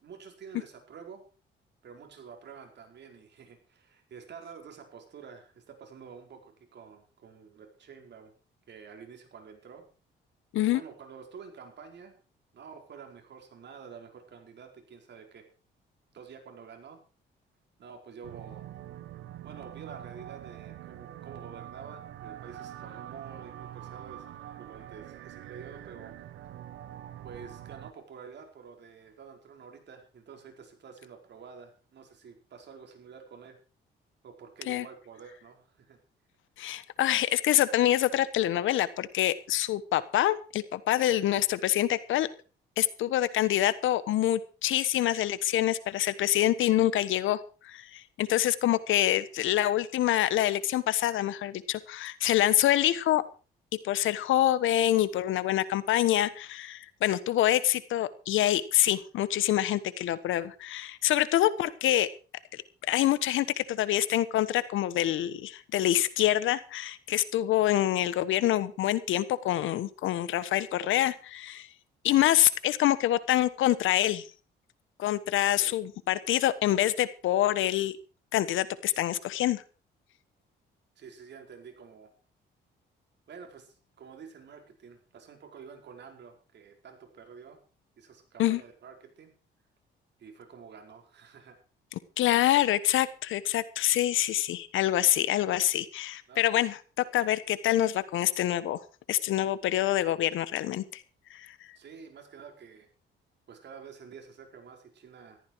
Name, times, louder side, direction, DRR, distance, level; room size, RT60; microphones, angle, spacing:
voice 1, 0.0-1.2 1.8-8.3 8.7-9.8 10.7-12.2 12.5-15.5 16.1-17.0 17.8-18.6 19.4-24.3 24.6-26.1 27.2-33.6 34.2-36.0 75.6-75.7 81.0-82.1 83.3-87.6 88.0-89.3 90.2-91.6 96.3-96.7 101.7-102.9 103.5-105.4, right 6 dB, 60° right, 4 dB, 4.9 m, -49 dB
sound 1, 18.2-27.9, right 12 dB, 85° right, 1.3 m, -44 dB
voice 2, 36.6-42.3 42.8-53.2 53.8-62.1 62.5-62.6 62.9-71.7 72.0-74.2 75.0-77.9 78.3-79.6 88.4-88.6 91.9-96.8 97.1-98.8 99.1-101.0 101.3-101.5, left 13 dB, 85° left, 16 dB, 1.3 m, -26 dB
14.5 x 14.0 x 4.7 m, 0.36 s
cardioid pair, 90°, 20 cm